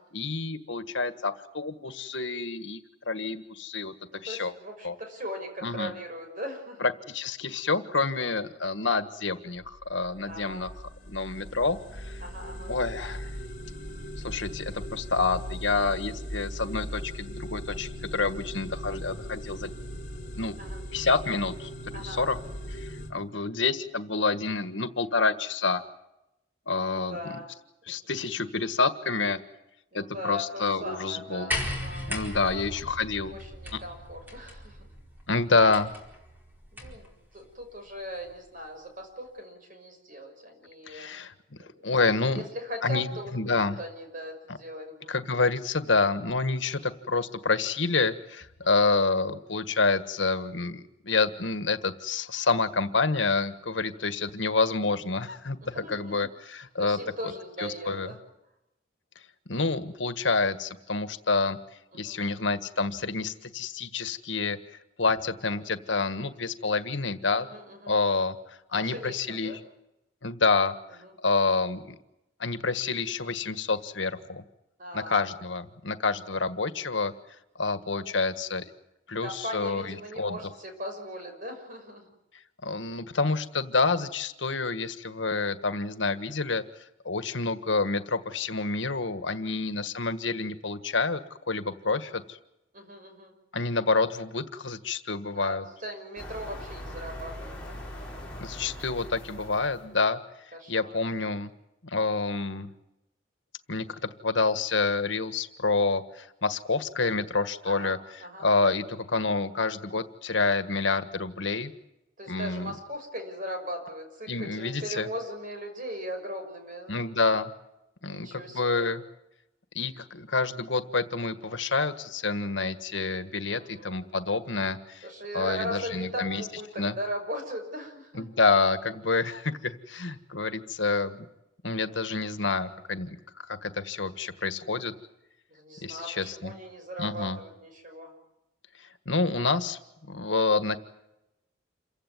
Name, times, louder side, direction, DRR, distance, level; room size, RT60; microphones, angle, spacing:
voice 1, 0.1-2.8 3.1-4.5 4.8-4.9 5.6-5.9 6.8-10.7 11.1-12.2 12.7-13.3 14.2-19.7 20.3-20.6 20.9-22.4 22.7-25.8 26.7-27.4 27.9-29.4 29.9-31.5 32.1-33.3 35.3-35.9 40.9-41.3 41.8-42.4 42.8-43.8 44.5-44.6 45.1-57.0 57.6-58.1 59.5-61.6 61.9-67.5 67.9-69.6 70.2-70.7 71.2-72.0 72.4-74.4 74.9-77.1 77.5-78.7 79.1-80.4 82.6-86.6 87.0-91.2 91.5-92.4 93.5-95.6 98.4-100.2 100.7-101.5 101.8-102.7 103.7-108.0 108.4-111.7 112.3-112.7 114.3-115.1 116.9-117.5 118.0-119.0 119.7-125.0 125.3-126.4 126.8-126.9 128.1-131.3 131.6-133.1 133.4-134.9 135.8-136.5 137.0-137.4 139.0-140.8, left 3 dB, 85° left, 11 dB, 1.6 m, -28 dB
voice 2, 4.1-6.9 8.1-8.4 10.2-10.7 12.2-12.7 20.6-20.8 21.9-22.4 26.9-27.5 27.9-28.0 29.9-32.6 33.3-34.9 36.7-41.1 41.6-41.9 42.3-45.2 48.6-48.8 55.6-56.3 56.8-58.2 61.9-62.2 67.3-68.0 68.7-69.6 71.0-71.1 74.8-75.3 77.8-78.1 79.2-82.1 89.3-89.5 92.7-93.3 95.3-97.9 100.5-100.9 107.7-107.9 108.2-108.5 112.2-117.1 118.0-118.9 123.5-124.0 125.0-128.2 135.5-138.2, equal, 45° right, 5 dB, 6.2 m, -39 dB
sound 1, 9.6-23.1, equal, 45° left, 3.5 m, -39 dB
sound 2, 31.5-37.1 38.2-38.3, left 1 dB, 10° right, 4.6 m, -37 dB
sound 3, 96.2-99.9, left 1 dB, 5° left, 5.4 m, -41 dB
28.5 x 16.0 x 9.4 m, 0.89 s
head